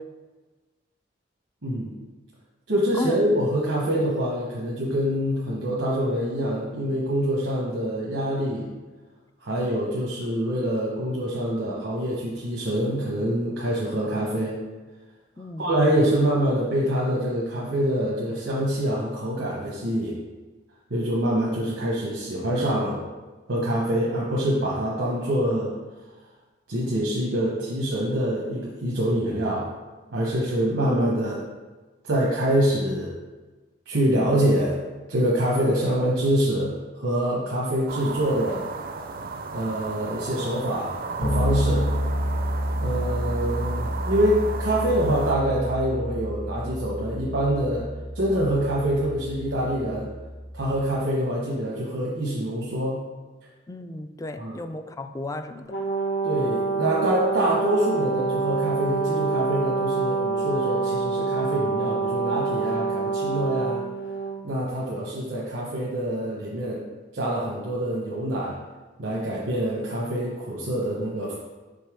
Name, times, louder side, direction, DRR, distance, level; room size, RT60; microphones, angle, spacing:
voice 1, 1.6-1.9 2.7-8.7 9.4-14.6 15.6-20.2 20.9-23.0 23.5-25.7 26.7-29.7 30.1-31.5 32.0-33.1 33.9-34.8 35.1-38.6 39.5-41.9 42.8-47.9 48.1-50.1 50.5-53.0 54.4-54.6 56.2-63.8 64.4-66.8 67.1-68.6 69.0-71.3, right 1 dB, 80° right, -5 dB, 1.0 m, -25 dB
voice 2, 15.4-15.7 53.7-55.7, left 2 dB, 20° left, 8 dB, 0.3 m, -34 dB
sound 1, 37.9-45.3, right 4 dB, 55° right, 0.5 m, -35 dB
Bass guitar, 41.2-50.9, equal, 60° left, 0.8 m, -30 dB
Brass instrument, 55.7-64.4, right 4 dB, 90° left, 1.0 m, -26 dB
5.4 x 3.6 x 4.9 m, 1.2 s
head